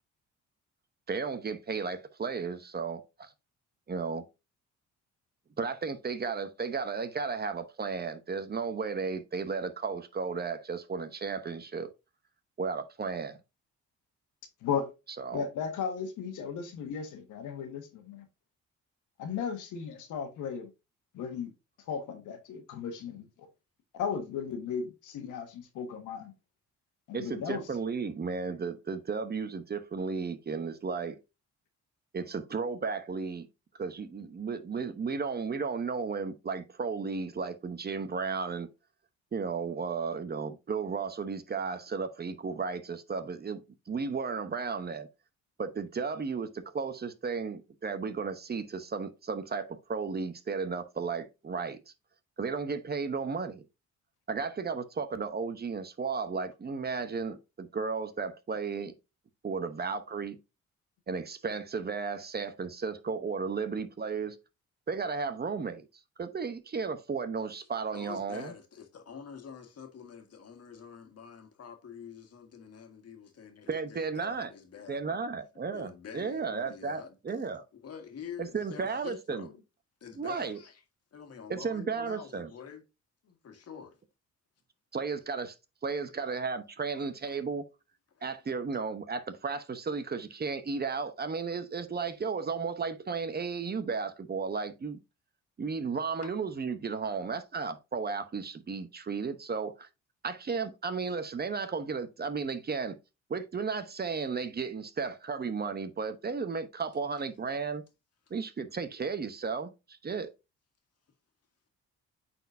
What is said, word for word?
they don't get paid like the players. So, you know, but I think they gotta, they gotta, they gotta have a plan. There's no way they, they let a coach go that just won a championship without a plan. But so that, that college speech I was listening to yesterday, I didn't really listen to it, man. I've never seen a star player really talk like that to a commissioner before. That was really amazing to see how she spoke her mind. It's a different league, man. The the W's a different league, and it's like it's a throwback league because we, we we don't we don't know when like pro leagues like when Jim Brown and you know uh, you know Bill Russell, these guys set up for equal rights and stuff. It, it, we weren't around then, but the W is the closest thing that we're gonna see to some some type of pro league standing up for like rights because they don't get paid no money. Like, I think I was talking to O G and Swab, like, imagine the girls that play for the Valkyrie, an expensive-ass San Francisco, or the Liberty players. They got to have roommates because they can't afford no spot on your own. If, if the owners aren't supplement, if the owners aren't buying properties or something and having people staying there. They're, they're not. They're not. Yeah. Yeah. That's that. Yeah. What? Here, it's embarrassing. It's right. It's embarrassing. For sure. Players gotta players gotta have training table at their you know at the practice facility because you can't eat out. I mean, it's it's like yo, it's almost like playing A A U basketball. Like you you eat ramen noodles when you get home. That's not how pro athletes should be treated. So I can't. I mean, listen, they're not gonna get a. I mean, again, we're, we're not saying they're getting Steph Curry money, but if they would make a couple hundred grand, at least you could take care of yourself. Shit.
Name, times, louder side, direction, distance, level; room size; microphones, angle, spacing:
voice 1, 1.1-3.3 3.9-4.2 5.6-11.9 12.6-13.4 15.2-15.5 27.1-31.2 32.1-33.5 33.8-38.7 39.3-45.1 45.6-51.9 52.4-53.6 54.3-58.9 59.4-60.4 61.1-64.4 64.9-65.9 66.2-68.5 73.7-74.5 74.9-77.6 78.4-79.5 80.2-80.6 81.5-82.5 84.9-85.5 85.8-87.6 88.2-95.0 95.6-99.9 100.2-103.0 103.3-107.8 108.3-110.3, right 5 dB, 30° right, 0.9 m, -34 dB
voice 2, 15.3-18.2 19.2-20.7 21.1-21.5 21.9-23.5 23.9-26.3 27.1-27.6, left 7 dB, 90° left, 1.6 m, -35 dB
voice 3, 67.9-75.2 75.7-77.2 77.7-79.6 80.0-80.8 81.1-82.8 83.2-83.9 88.2-88.3 96.2-96.3, left 7 dB, 55° left, 1.8 m, -47 dB
8.8 x 4.4 x 2.7 m
cardioid pair, 90°, 30 cm